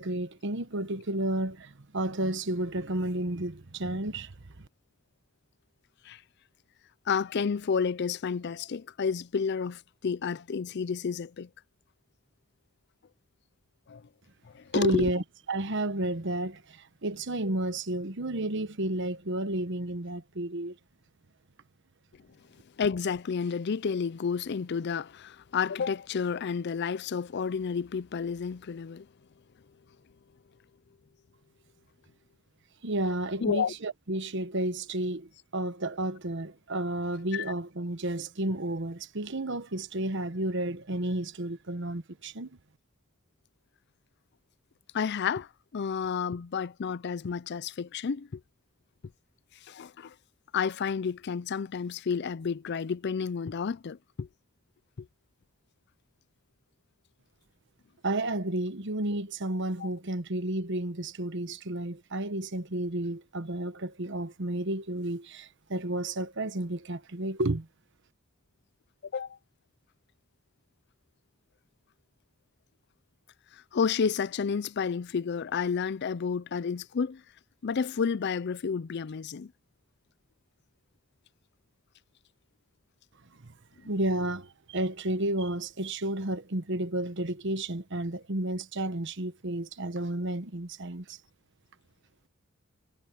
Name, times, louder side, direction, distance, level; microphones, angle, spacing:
voice 1, 0.0-4.3 4.6-4.7 14.7-20.7 32.8-42.5 58.0-67.7 83.4-83.5 83.9-91.2, right 1 dB, 60° right, 1.2 m, -32 dB
voice 2, 7.1-11.5 13.9-14.1 14.4-15.1 22.8-29.1 33.4-33.7 37.3-37.4 44.9-48.4 49.7-50.1 50.5-54.3 55.0-55.1 59.8-59.9 69.1-69.4 73.5-77.2 77.6-79.5, left 6 dB, 55° left, 0.4 m, -31 dB
head